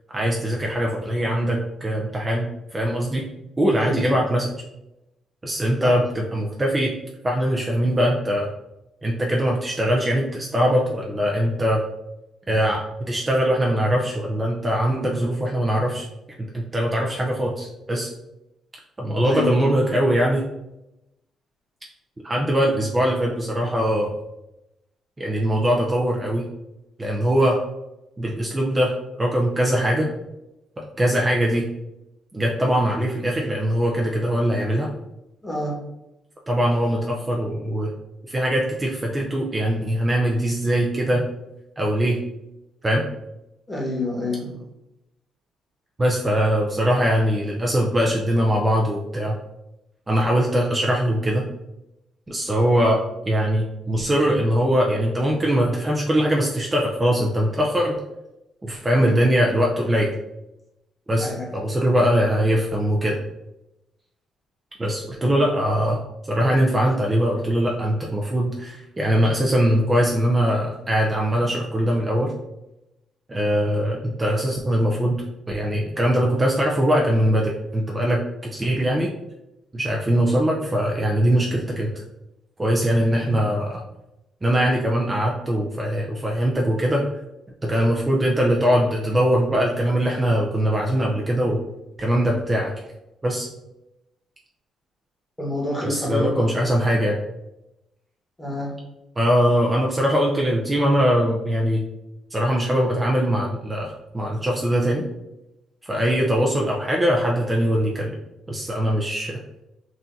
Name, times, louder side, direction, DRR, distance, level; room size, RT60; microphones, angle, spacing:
voice 1, 0.1-3.2 3.6-4.5 5.4-6.9 7.2-8.5 9.0-11.8 12.5-16.1 16.4-18.1 19.0-20.4 22.2-24.1 25.2-26.5 27.0-27.6 28.2-30.1 30.8-31.7 32.3-34.9 36.5-37.9 38.2-41.2 41.8-42.2 42.8-43.0 46.0-49.4 50.1-51.5 52.3-58.0 58.6-60.2 61.1-63.2 64.8-66.0 66.3-72.3 73.3-79.1 79.7-81.9 82.6-83.8 84.4-87.0 87.6-91.6 92.0-92.7 93.2-93.5 95.8-97.2 99.2-101.8 102.3-105.1 105.8-108.2 108.5-109.4, equal, 20° right, -1 dB, 0.6 m, -21 dB
voice 2, 3.8-4.1 5.8-5.9 19.2-19.5 35.4-35.8 43.7-44.6 61.2-61.5 95.4-96.4 98.4-98.7, left 1 dB, 15° left, -3 dB, 1.5 m, -28 dB
5.6 x 2.6 x 2.7 m, 0.92 s
cardioid pair, 90°, 0 cm